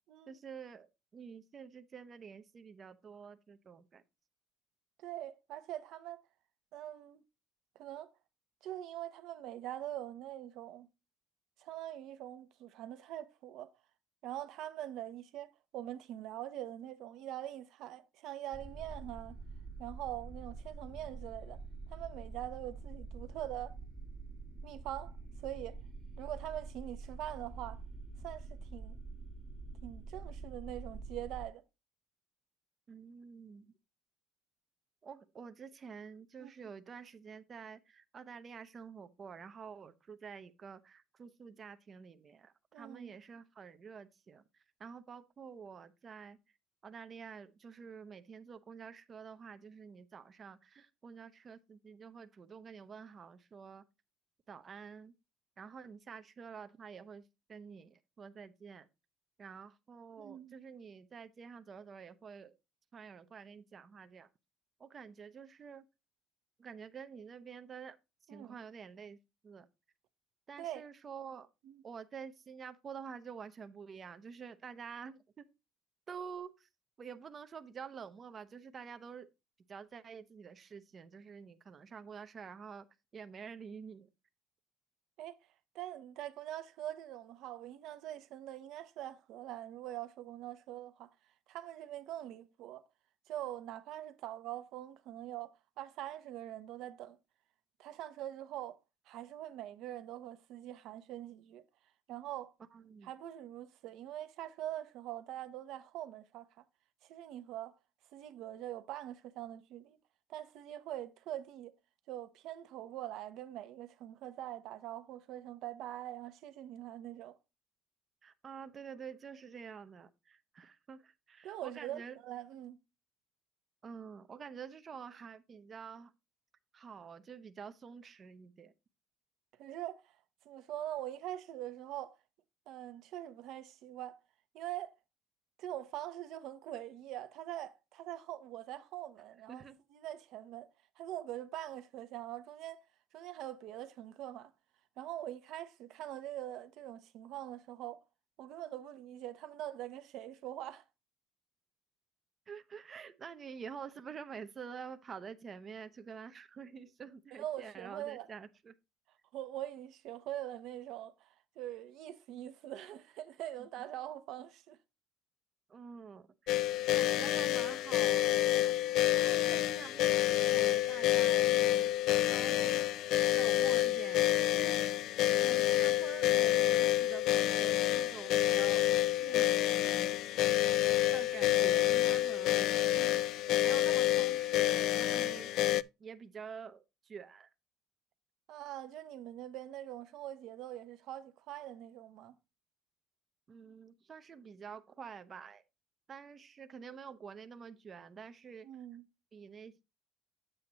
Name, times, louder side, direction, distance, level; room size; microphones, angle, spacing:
voice 1, 0.3-4.0 32.9-33.7 35.0-44.4 44.8-46.4 46.8-53.8 54.5-55.1 55.6-57.2 57.5-58.9 59.4-62.6 62.9-64.3 64.8-65.8 66.6-68.0 68.3-69.2 69.4-69.7 70.5-71.5 71.8-75.4 76.1-76.7 77.0-79.3 79.7-82.9 83.1-84.1 102.7-103.1 118.2-122.2 123.8-126.1 126.7-128.7 139.5-139.8 152.5-158.7 165.7-168.8 169.2-172.9 173.3-174.8 175.4-178.9 179.2-180.2 181.1-182.7 183.6-185.5 186.0-187.5 193.5-195.6 196.1-198.7 199.3-199.8, right 6 dB, 35° right, 0.7 m, -48 dB
voice 2, 5.0-6.2 6.7-7.2 7.7-8.1 8.6-10.9 11.6-13.7 14.2-19.4 19.8-21.6 21.9-23.8 24.6-25.2 25.4-25.8 26.2-27.8 28.2-29.0 29.8-31.6 36.4-36.7 42.7-43.1 60.2-60.5 68.3-68.6 70.6-70.8 71.6-71.8 85.2-85.4 85.7-91.1 91.5-92.8 93.3-97.2 97.8-98.8 99.1-101.6 102.1-102.5 103.0-106.5 107.1-107.7 108.1-110.0 110.3-111.7 112.1-117.4 121.4-122.8 129.6-130.1 130.4-132.2 132.7-134.2 134.5-134.9 135.6-139.6 139.9-140.7 141.0-142.8 143.1-144.5 145.0-148.0 148.4-150.8 157.4-158.3 159.3-161.3 161.6-164.8 175.4-175.7 182.8-183.2 188.5-192.3 198.6-199.1, right 13 dB, 70° right, 0.8 m, -43 dB
sound 1, 18.5-31.5, right 3 dB, 20° right, 1.1 m, -46 dB
sound 2, 166.5-185.8, left 14 dB, 70° left, 0.3 m, -28 dB
8.5 x 7.7 x 2.9 m
cardioid pair, 115°, 0 cm